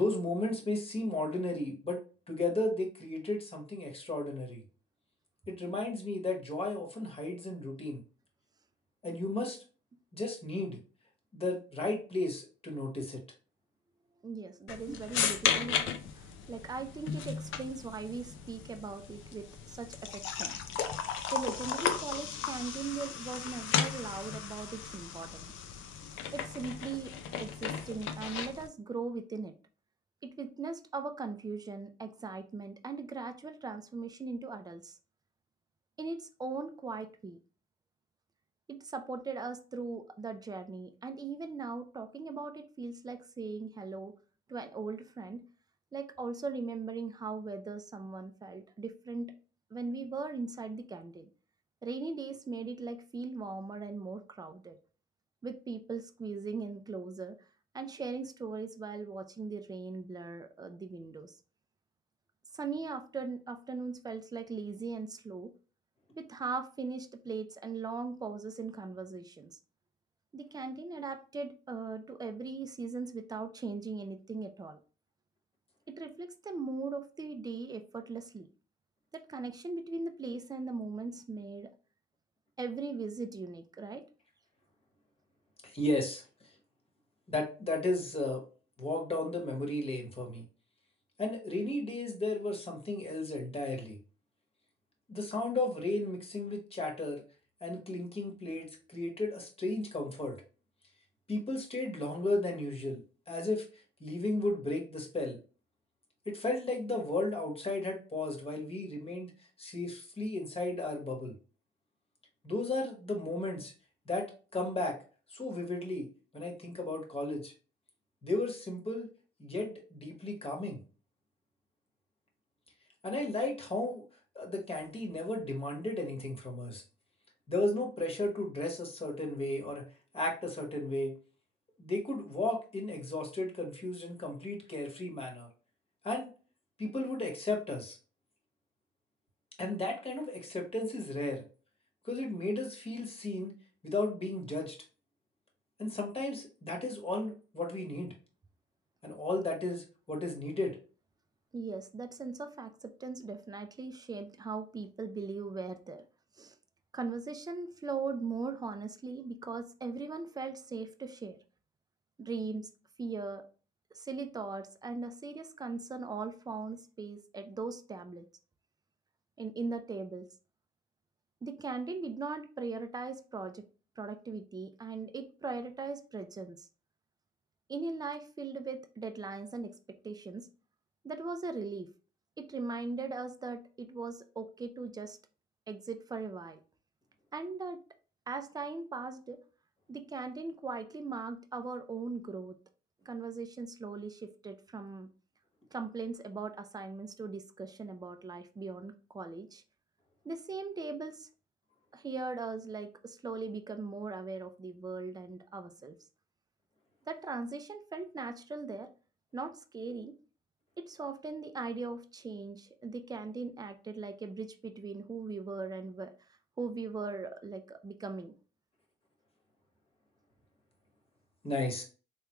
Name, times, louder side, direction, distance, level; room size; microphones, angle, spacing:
voice 1, 0.0-4.6 5.5-8.0 9.0-9.6 10.1-10.8 11.3-13.2 85.6-86.2 87.3-88.4 88.8-90.4 91.2-94.0 95.1-97.2 97.6-100.4 101.3-103.0 103.3-103.6 104.0-105.4 106.3-109.3 109.6-111.4 112.4-113.7 114.1-115.0 115.3-116.1 116.3-117.5 118.2-119.1 119.4-120.8 123.0-124.0 124.3-126.8 127.5-129.8 130.1-131.2 131.8-135.5 136.0-136.3 136.8-138.0 139.6-141.4 142.0-143.5 143.8-144.7 145.8-148.1 149.0-150.8 221.4-221.8, left 2 dB, 30° left, 1.2 m, -34 dB
voice 2, 14.2-20.6 21.3-25.5 26.3-27.1 27.4-29.5 30.2-35.0 36.0-37.4 38.7-44.1 44.5-45.4 45.9-49.3 49.7-51.3 51.8-54.8 55.4-57.4 57.7-61.4 62.5-65.5 66.2-69.6 70.3-74.8 75.9-78.5 79.1-81.7 82.6-84.0 151.5-156.0 156.4-156.5 156.9-161.4 162.2-162.7 163.0-163.4 163.9-168.3 169.4-170.3 171.4-173.6 174.0-176.7 177.7-180.5 181.0-181.9 182.4-185.2 185.7-186.6 187.3-187.8 188.3-189.4 189.9-192.6 193.1-195.1 195.7-199.6 200.2-201.3 201.9-205.9 207.1-208.9 209.3-210.2 210.8-216.1 216.6-218.3, right 4 dB, 20° right, 0.4 m, -39 dB
sound 1, 14.7-28.7, left 8 dB, 85° left, 0.5 m, -35 dB
3.5 x 3.0 x 2.2 m
cardioid pair, 90°, 20 cm